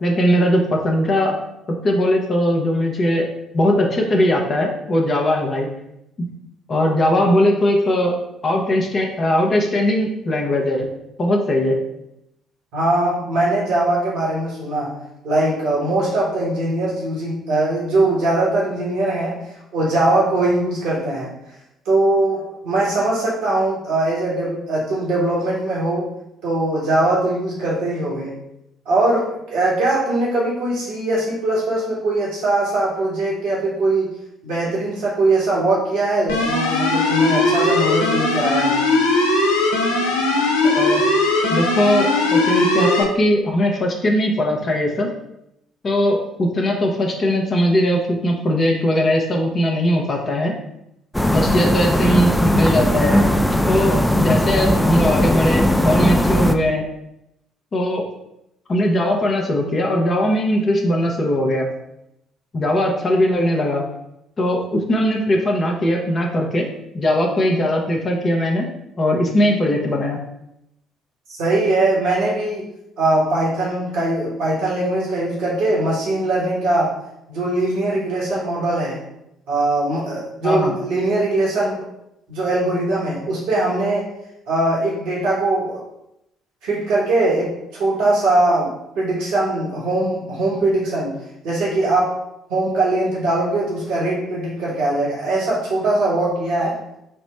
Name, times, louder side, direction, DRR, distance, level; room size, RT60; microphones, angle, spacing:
voice 1, 0.0-1.4 1.8-3.3 3.5-5.7 6.2-6.3 6.7-8.2 8.4-10.9 11.2-11.8 40.6-41.0 41.5-45.1 45.8-50.5 51.3-53.3 53.7-56.8 57.7-58.1 58.7-61.7 62.5-63.8 64.4-66.7 66.9-68.7 69.0-70.2 80.4-80.8, left 1 dB, 40° left, 0 dB, 0.7 m, -19 dB
voice 2, 12.7-14.9 15.2-21.3 21.8-26.1 26.4-28.3 28.8-34.1 34.4-38.8 71.4-72.6 73.0-77.0 77.3-79.0 79.5-81.9 82.3-84.1 84.5-85.8 86.6-91.2 91.4-92.2 92.5-96.8, right 2 dB, 70° right, -6 dB, 1.2 m, -21 dB
sound 1, 36.3-43.0, left 2 dB, 80° left, 0.5 m, -18 dB
sound 2, 51.1-56.6, equal, 10° left, 0.4 m, -18 dB
4.4 x 2.0 x 4.1 m, 0.83 s
hypercardioid pair, 50°, 0 cm